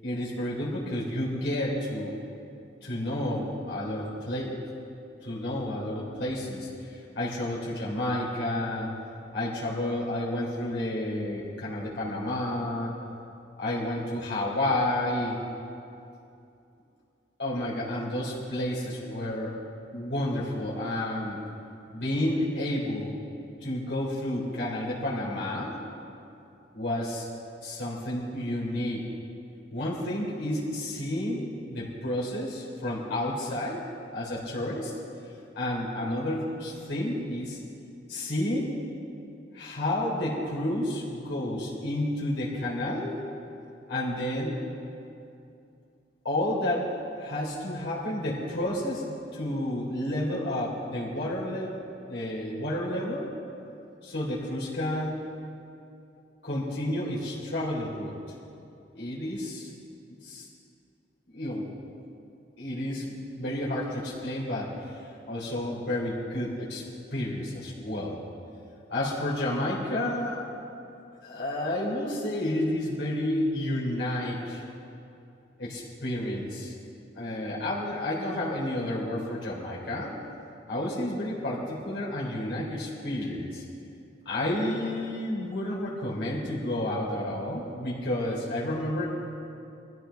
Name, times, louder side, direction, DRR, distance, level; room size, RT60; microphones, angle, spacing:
voice 1, 0.0-2.2 2.8-4.5 5.2-8.9 9.3-12.9 13.6-15.4 17.4-19.5 19.9-21.4 21.9-23.2 23.6-25.8 26.7-27.3 27.6-29.1 29.7-33.9 34.1-34.9 35.5-37.6 38.1-38.7 39.5-43.2 43.9-44.6 46.2-51.7 52.1-53.3 54.0-55.2 56.4-58.2 58.9-59.7 60.2-60.5 61.3-61.7 62.6-64.7 65.3-66.8 67.1-68.2 68.9-70.5 71.2-74.6 75.6-76.7 77.1-80.1 80.7-83.6 84.3-89.1, left 1 dB, 90° left, -6 dB, 3.9 m, -30 dB
22.0 x 15.0 x 3.5 m, 2.6 s
head